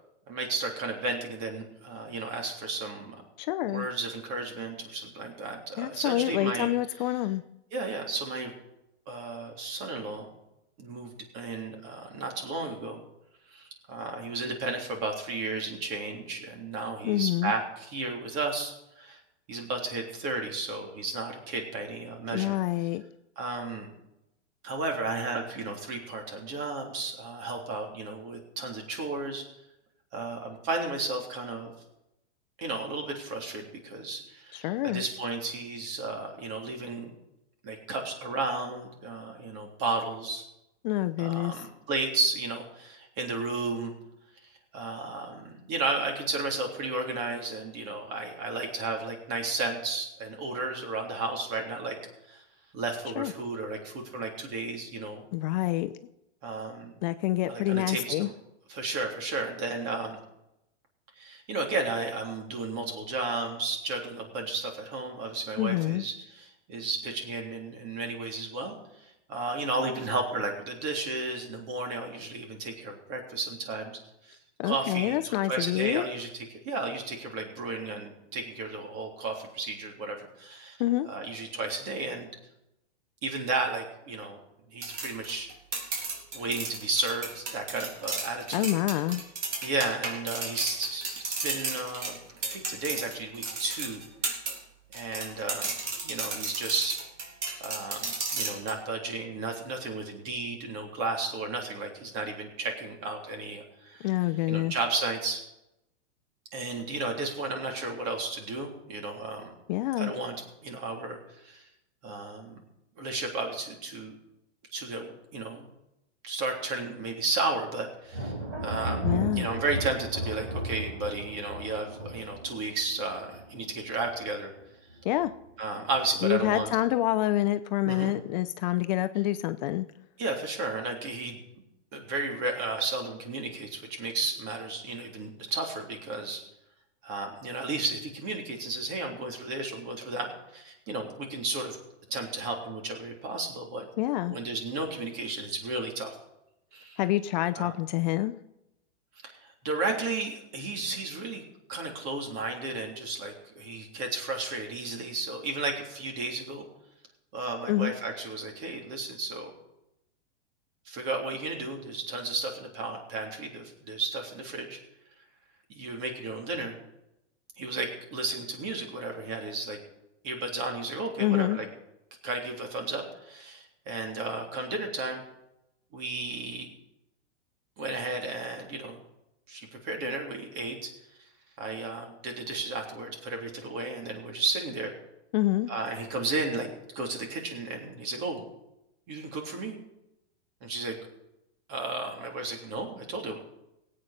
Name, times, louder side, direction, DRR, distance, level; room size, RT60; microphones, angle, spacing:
voice 1, 0.3-3.2 3.7-6.7 7.7-8.5 9.1-10.3 10.8-13.0 13.5-19.2 19.5-22.5 23.4-23.9 24.6-29.5 30.1-31.7 32.6-37.1 37.6-40.4 41.2-43.9 44.7-52.0 52.3-52.4 52.7-55.3 56.4-57.0 57.5-58.3 58.7-60.2 61.2-74.4 74.6-80.8 81.0-82.3 83.2-84.4 84.7-85.5 86.3-88.7 89.6-92.2 92.5-94.0 94.9-97.0 97.6-104.1 104.5-105.4 106.5-109.5 110.0-110.4 110.6-111.6 112.0-112.6 113.0-114.2 114.7-115.7 116.2-118.3 118.6-119.0 119.3-124.5 125.6-126.7 127.8-128.2 130.2-131.4 131.9-136.4 137.0-141.8 142.1-143.9 144.3-146.2 146.7-147.0 147.6-147.7 149.2-151.4 151.7-156.7 157.3-159.5 160.9-164.8 165.7-166.8 167.6-169.8 170.2-171.7 172.2-175.2 175.9-176.7 177.8-179.0 179.5-180.9 181.6-184.9 185.7-186.7 187.0-188.5 189.1-189.8 190.6-191.0 191.7-193.4, right 3 dB, 40° right, 2 dB, 3.4 m, -33 dB
voice 2, 3.4-3.9 5.8-7.4 17.0-17.5 22.3-23.0 34.5-35.0 40.8-41.5 53.2-53.3 55.3-55.9 57.0-58.3 65.6-66.0 74.6-76.1 80.8-81.1 88.5-89.2 104.0-104.7 109.7-110.1 119.0-119.5 125.0-125.3 126.2-129.9 144.0-144.4 147.0-148.3 157.7-157.9 171.2-171.6 185.3-185.7, left 16 dB, 40° left, 12 dB, 0.5 m, -27 dB
sound 1, 84.8-94.6 94.9-98.7, right 3 dB, 85° right, 3.7 m, -34 dB
Thunder, 118.1-124.6 124.9-125.5 125.9-126.8, right 1 dB, 60° right, 6.0 m, -35 dB
18.0 x 8.7 x 5.1 m, 0.88 s
hypercardioid pair, 140°, 35 cm